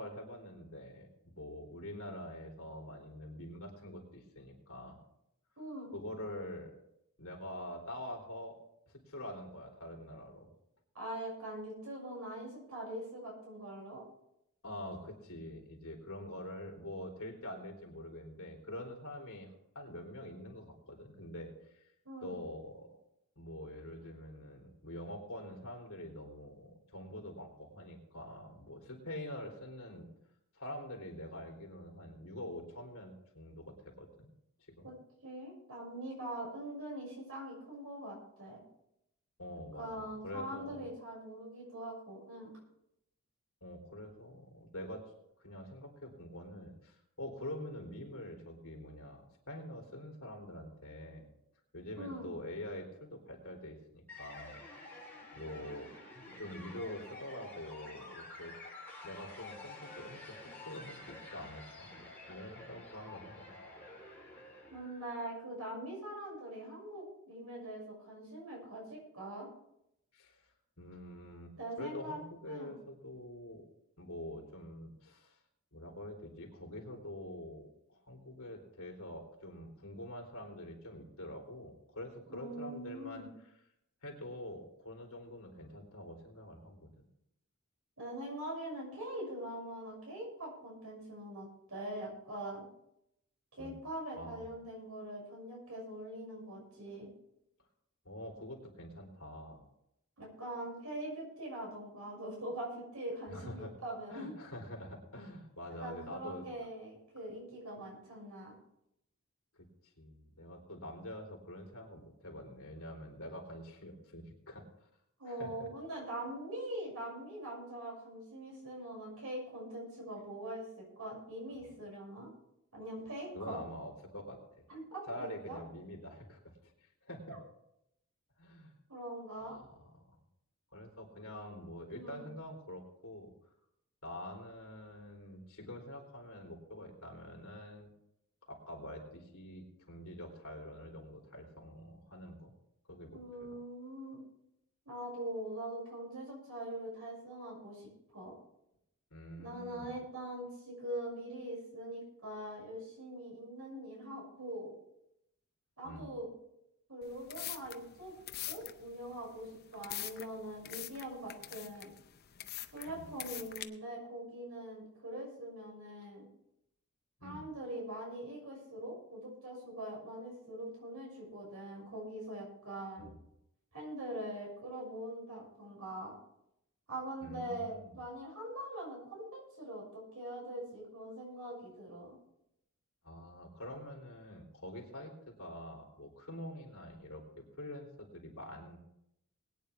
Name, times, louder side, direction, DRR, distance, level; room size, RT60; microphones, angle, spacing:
voice 1, 0.0-5.0 5.9-6.8 7.2-8.6 8.9-10.5 14.6-21.8 22.2-22.9 23.4-30.1 30.5-34.3 34.8-34.9 39.4-40.9 43.6-45.0 45.4-51.3 51.7-54.6 55.3-55.9 56.3-58.5 59.0-60.4 60.7-62.0 62.3-63.5 70.1-70.5 70.8-73.7 74.0-75.4 75.7-83.3 84.0-87.0 93.6-93.8 94.2-94.5 98.1-99.6 103.3-103.7 104.1-106.4 109.5-109.7 110.0-114.9 115.2-115.7 123.3-124.4 125.1-127.4 128.4-128.8 129.4-130.1 130.7-133.3 134.0-137.9 138.5-142.5 142.9-143.5 149.1-149.9 155.8-156.2 162.9-163.1 167.2-167.5 173.0-173.1 177.2-177.9 183.0-188.8, left 1 dB, 70° left, 0 dB, 3.5 m, -46 dB
voice 2, 5.6-5.9 10.9-14.0 22.0-22.4 34.8-34.9 35.2-38.6 39.8-42.5 52.0-52.3 64.7-69.5 71.6-72.2 72.5-72.8 82.3-83.3 88.0-92.6 93.5-97.1 100.2-104.3 105.8-108.5 115.2-122.3 122.7-123.6 124.7-125.6 127.3-127.4 128.9-129.6 131.9-132.3 143.1-144.2 144.8-148.4 149.4-154.7 155.8-156.3 156.9-158.1 158.5-161.9 162.7-166.3 167.2-173.1 173.7-176.1 176.9-182.2, right 1 dB, 80° right, -2 dB, 6.4 m, -43 dB
sound 1, 54.1-65.2, left 2 dB, 10° left, 3.8 m, -50 dB
sound 2, 157.0-163.6, left 13 dB, 45° left, 0.6 m, -44 dB
21.0 x 9.4 x 3.5 m, 0.79 s
head